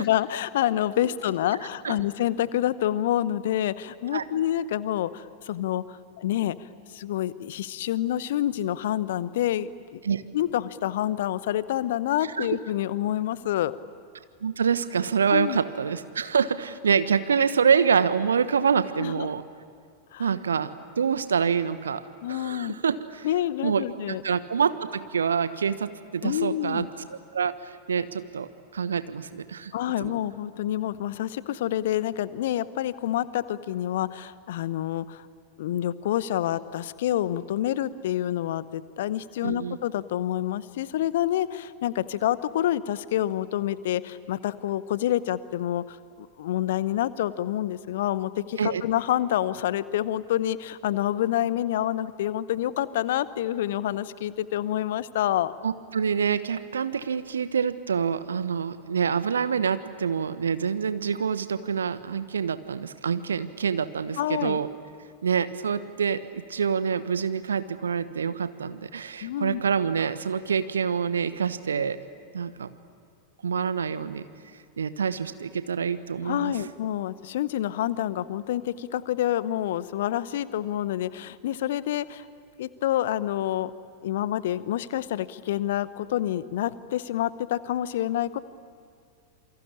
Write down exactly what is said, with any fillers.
が、あの、ベストな、あの、選択だと思うので、ほんとはい。になんかもう、その、ね、すごい一瞬の瞬時の判断で、きええ。ちんとした判断をされたんだなっていう風に思います。ほんとですか？それは良かうん。ったです。ね、逆にそれ以外思い浮かばなくても、なんかどうしたらいいのか。はい。ね、なもう、のでだから困った時は警察ってう出そうかなって、ーん。それから、ね、ちょっと考えてますね。いはい、つも。もうほんとにもうまさしくそれで、なんかね、やっぱり困った時には、あの、うん、旅行者は助けを求めるっていうのは絶対に必要なこうんうん。とだと思いますし、それがね、なんか違うところに助けを求めて、またこうこじれちゃっても、問題になっちゃうと思うんですが、もう的え確なえ。判断をされてほんとに、あの、危ない目に遭わなくてほんとに良かったなっていう風にお話聞いてて思いました。ほんとにね、客観的に聞いてると、あの、ね、危ない目に遭ってもね、全然自業自得な案件だったんです案件件だったんですけはい。ど、ね、そうやって一応ね、無事に帰ってこられて良かったんで、うん。これからもね、その経験をね、生かして、なんか困らないように、ね、対処していけたらいいと思いまはい、す。もう瞬時の判断がほんとに的確で、もう素晴らしいと思うので、ね、それできっとあの、今までもしかしたら危険なことになってしまってたかもしれないこ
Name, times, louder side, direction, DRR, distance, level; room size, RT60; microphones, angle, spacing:
voice 1, 0.0-6.6 6.9-10.0 10.3-13.8 15.3-15.6 19.0-19.3 20.1-20.3 22.2-22.8 23.2-24.2 26.2-26.9 29.7-35.2 35.6-55.5 64.2-64.6 69.2-69.6 76.2-82.3 82.6-83.7 84.0-88.4, left 12 dB, 55° left, 17 dB, 0.9 m, -27 dB
voice 2, 14.4-19.4 20.2-22.0 22.3-23.3 23.6-26.9 27.3-29.7 30.0-30.1 39.4-39.8 48.6-48.8 55.6-64.7 65.2-72.0 72.3-72.7 73.4-74.2 74.8-76.5, right 6 dB, 70° right, 13 dB, 1.2 m, -26 dB
28.0 x 24.0 x 8.7 m, 2.3 s
figure-of-eight pair, 90°, 0 cm